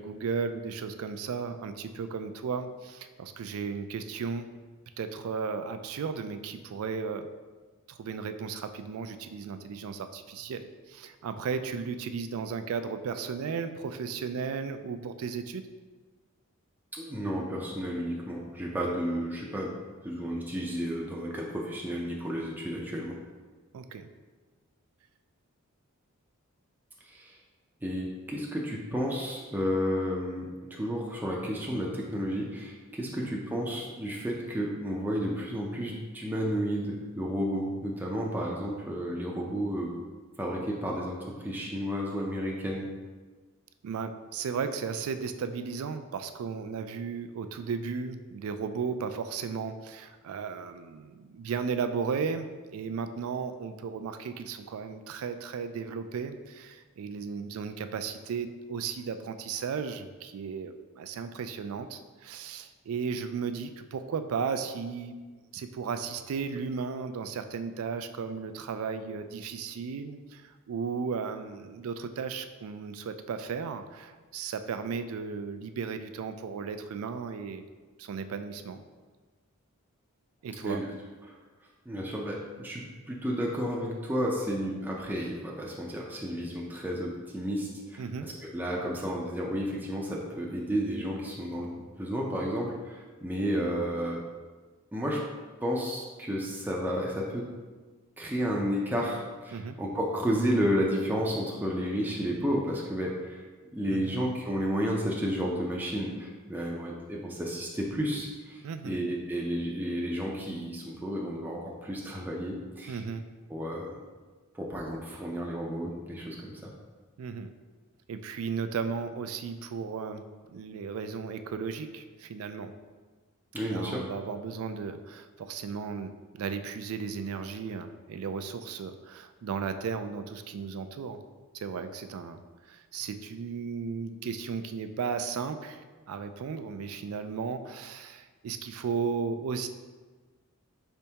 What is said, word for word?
Google ou des choses comme ça, un petit peu comme toi, lorsque j'ai une question peut-être, heu, absurde, mais qui pourrait, heu, trouver une réponse rapidement, j'utilise l'intelligence artificielle. Après, tu l'utilises dans un cadre personnel, professionnel ou pour tes études? Non, personnel uniquement. J'ai pas de j'ai pas besoin d'utiliser, heu, dans un cadre professionnel ni pour les études actuellement. OK. Et qu'est-ce que tu penses, hem, toujours sur la question de la technologie, qu'est-ce que tu penses du fait qu'on voit de plus en plus d'humanoïdes, de robots? Notamment, par exemple, heu, les robots, heu, fabriqués par des entreprises chinoises ou américaines. Bah, c'est vrai que c'est assez déstabilisant parce qu'on a vu au tout début des robots pas forcément, hem, bien élaborés et maintenant on peut remarquer qu'ils sont quand même très, très développés et ils ils ont une capacité aussi d'apprentissage qui est assez impressionnante et je me dis que pourquoi pas si c'est pour assister l'humain dans certaines tâches comme le travail, heu, difficile ou, hem, d'autres tâches qu'on ne souhaite pas faire, ça permet de libérer du temps pour l'être humain et son épanouissement. Et Oui, toi? bien sûr. Bien sûr, bah, je suis plutôt d'accord avec toi. C'est une après, on va pas se mentir, c'est une vision très optimiste Mmh parce mh. que là, comme ça, on va se dire: «Oui, effectivement, ça peut aider des gens qui sont dans le besoin», par exemple. Mais, heu, moi, je pense que ça va ça peut créer un écart, Mmh mh. encore creuser le la différence entre les riches et les pauvres parce que, beh, les Mmh. gens qui ont les moyens de s'acheter ce genre de machine, bah, elles vont être elles vont s'assister plus Mmh mh. et et les et les gens qui sont pauvres, ils vont devoir encore plus travailler Mmh mh. pour, heu, pour par exemple fournir les robots, des choses comme ça. Mmh mh. Et puis notamment aussi pour, heu, les raisons écologiques finalement. Oui, bien Là, sûr. on va avoir besoin de forcément d'aller puiser les énergies, heu, et les ressources, heu, dans la terre ou dans tout ce qui nous entoure. C'est vrai que c'est un c'est une question qui n'est pas simple à répondre, mais finalement, est-ce qu'il faut aussi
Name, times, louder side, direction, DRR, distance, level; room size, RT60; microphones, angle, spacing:
voice 1, 0.0-4.5 5.0-7.3 7.9-15.7 23.7-24.1 33.2-33.3 43.8-65.2 65.5-77.6 78.0-78.8 80.4-80.8 88.0-88.3 99.5-99.8 103.9-104.3 108.6-109.0 112.9-113.2 117.2-117.5 118.1-120.2 120.5-122.7 123.7-131.2 131.5-132.4 132.7-139.7, right 5 dB, 70° right, 9 dB, 0.3 m, -35 dB
voice 2, 16.9-19.8 20.0-23.2 27.0-27.4 27.8-39.9 40.4-42.8 80.6-80.9 81.3-81.4 81.9-94.2 94.9-95.2 95.6-97.5 98.2-103.4 103.7-113.0 113.5-114.0 114.5-116.7 123.5-124.1, equal, 10° right, -3 dB, 0.4 m, -32 dB
5.2 x 3.4 x 2.8 m, 1.4 s
head